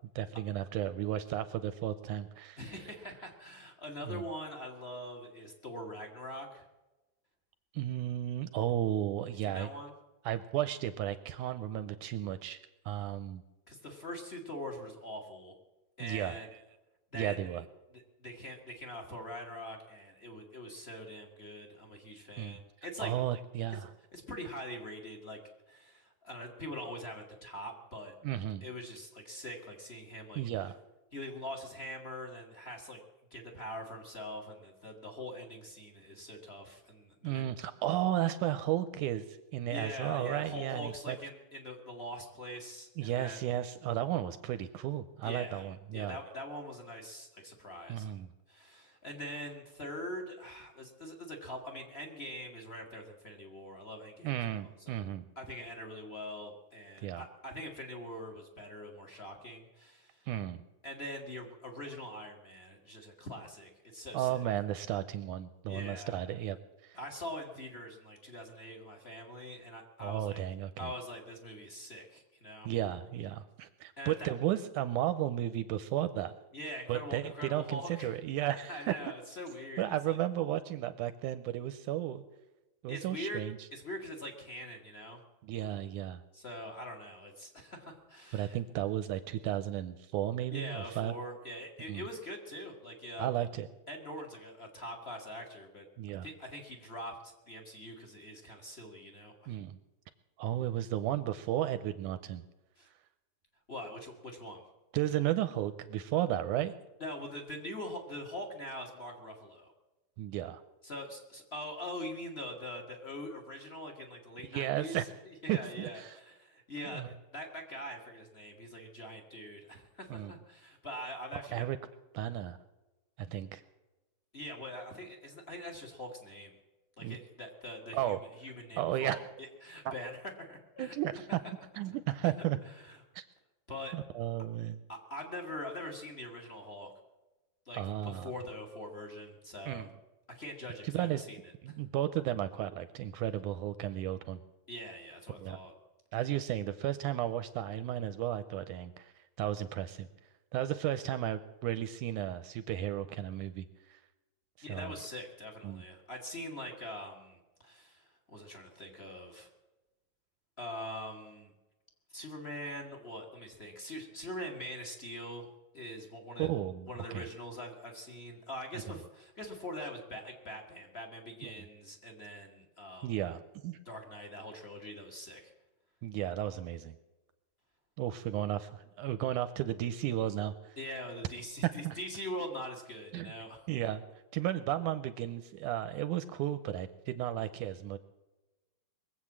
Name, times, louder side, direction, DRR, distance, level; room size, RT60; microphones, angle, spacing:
voice 1, 0.2-2.6 4.0-4.2 7.7-9.7 10.3-12.6 12.9-13.4 16.0-16.5 17.1-17.6 22.4-22.6 23.0-23.9 28.2-28.6 30.4-30.8 37.2-41.2 43.0-46.2 47.9-48.3 54.2-55.2 57.0-57.2 60.3-60.6 64.1-66.6 66.8-67.0 70.0-70.9 72.7-76.4 76.9-78.9 79.8-82.2 82.8-83.6 85.4-86.2 88.3-91.1 91.9-92.1 93.2-93.7 96.0-96.3 99.5-99.8 100.4-102.4 104.9-106.7 110.2-110.6 114.4-115.0 115.5-116.2 116.9-117.1 120.1-120.3 121.3-121.8 122.1-122.6 123.2-123.6 127.0-127.2 127.9-128.2 128.8-129.2 129.9-130.0 130.8-131.4 131.8-132.6 133.2-133.3 133.9-134.8 137.7-138.3 139.7-139.9 140.8-141.2 141.6-144.4 145.4-145.6 146.1-149.1 149.4-150.1 150.5-154.0 154.7-154.9 155.6-155.8 166.4-167.3 171.4-171.5 173.0-173.8 176.0-177.0 178.0-180.8 181.8-181.9 183.1-183.3 183.7-184.0 184.3-188.0, right 12 dB, 80° right, 12 dB, 1.9 m, -34 dB
voice 2, 2.6-6.7 9.4-9.9 13.7-15.5 16.0-16.5 17.1-17.5 17.9-23.1 24.1-25.4 25.7-28.1 28.6-30.4 31.1-33.0 33.3-37.4 39.7-43.4 45.2-45.6 45.9-48.2 48.5-55.0 55.3-60.3 60.8-64.5 65.7-66.2 66.9-70.4 70.8-72.7 74.0-74.3 76.5-78.1 78.4-80.2 82.9-83.4 83.7-85.2 86.3-88.6 90.5-93.3 93.9-95.9 96.2-99.5 102.8-102.9 103.7-104.6 107.0-109.7 110.8-121.7 124.3-126.6 127.0-130.9 132.8-133.0 133.7-133.9 134.9-136.9 137.6-139.9 140.3-141.4 141.7-141.8 144.7-145.7 154.6-159.5 160.6-161.5 162.1-165.5 165.7-166.5 166.9-173.1 173.8-175.5 180.8-183.7, left 1 dB, 25° left, 3 dB, 1.3 m, -43 dB
22.0 x 8.1 x 7.3 m, 1.1 s
omnidirectional pair, 4.0 m